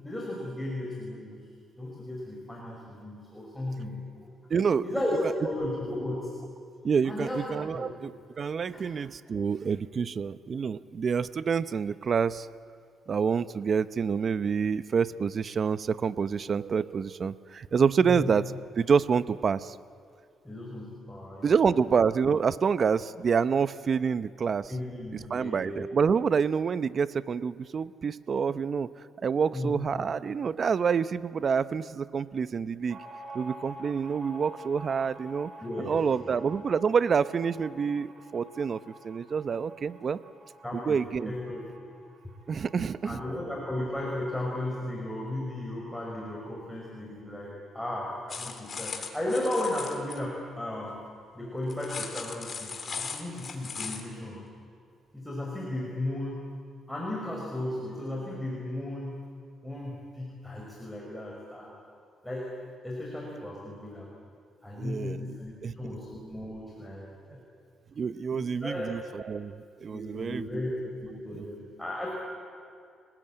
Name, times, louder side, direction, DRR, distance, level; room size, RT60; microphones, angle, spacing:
voice 1, 0.0-1.4 1.8-4.3 4.8-5.2 5.4-6.3 7.0-7.4 7.7-8.0 8.7-8.9 18.0-18.3 20.4-21.5 24.7-25.9 29.5-30.0 35.6-36.3 40.6-41.6 43.0-51.0 51.3-54.4 55.1-56.5 56.9-59.2 59.6-61.7 62.2-62.5 62.8-64.1 64.6-67.4 68.3-68.9 69.9-70.8 71.0-72.1, left 1 dB, 5° left, -3 dB, 5.9 m, -35 dB
voice 2, 4.5-4.9 5.2-5.3 6.8-12.5 13.1-19.8 21.4-24.7 25.1-28.9 29.2-33.0 33.3-35.5 35.8-40.2 40.7-41.3 42.5-43.2 64.8-65.7 68.0-70.5 71.3-71.5, right 6 dB, 45° right, 15 dB, 0.8 m, -27 dB
sound 1, 32.9-46.0 46.3-46.4 46.7-47.4, right 1 dB, 70° right, 4.5 m, -49 dB
sound 2, 48.3-50.2 51.7-54.1, left 5 dB, 45° left, 3.2 m, -38 dB
29.5 x 19.5 x 9.0 m, 2.3 s
cardioid pair, 90°, 0 cm